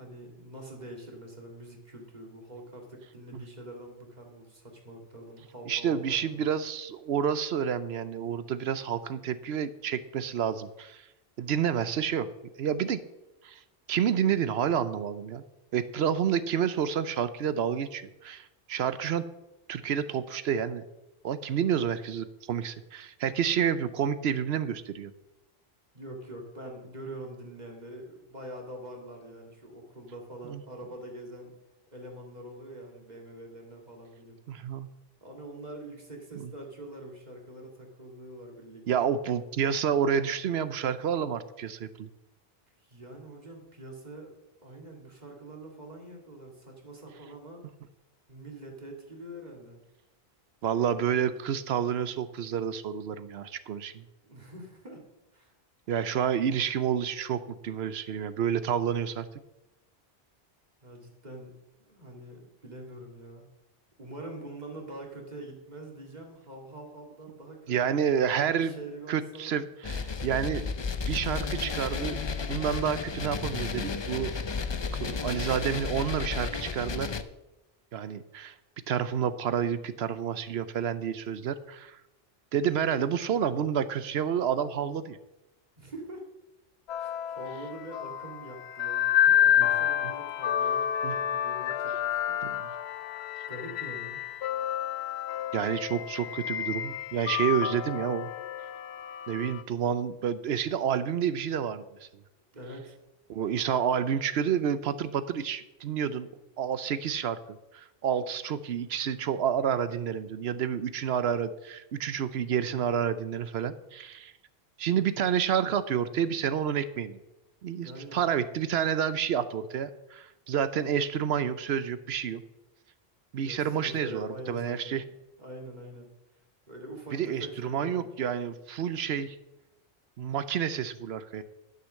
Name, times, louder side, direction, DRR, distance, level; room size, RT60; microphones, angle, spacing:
voice 1, 0.0-6.5 25.9-31.5 31.9-34.4 35.2-39.2 42.8-44.3 44.6-47.6 48.3-49.8 54.2-55.0 55.3-55.5 60.8-61.5 61.9-63.4 64.0-68.1 68.6-69.6 85.8-86.2 87.0-92.7 93.5-94.2 102.5-102.9 117.8-118.2 123.4-125.1 125.4-128.3, right 1 dB, 40° right, 0 dB, 2.4 m, -44 dB
voice 2, 5.7-11.0 11.4-12.3 12.6-13.0 13.4-13.6 13.9-15.4 15.7-19.2 19.7-20.8 21.2-25.1 30.5-30.6 34.5-34.9 38.9-42.1 50.6-54.0 55.9-59.3 67.7-68.8 69.1-70.7 71.1-72.2 72.5-74.3 75.0-77.1 77.9-78.5 78.9-82.0 82.5-85.2 89.6-90.1 91.0-91.1 92.4-92.6 95.5-98.3 99.3-102.1 103.3-106.3 106.6-107.4 107.7-114.3 114.8-117.2 117.6-122.4 123.3-125.0 127.1-129.4 130.2-131.4, right 8 dB, 80° right, 13 dB, 0.9 m, -29 dB
sound 1, 69.8-77.2, left 5 dB, 35° left, 0.5 m, -33 dB
sound 2, 86.9-99.6, left 10 dB, 80° left, 0.9 m, -29 dB
11.0 x 6.7 x 6.4 m, 0.97 s
omnidirectional pair, 1.1 m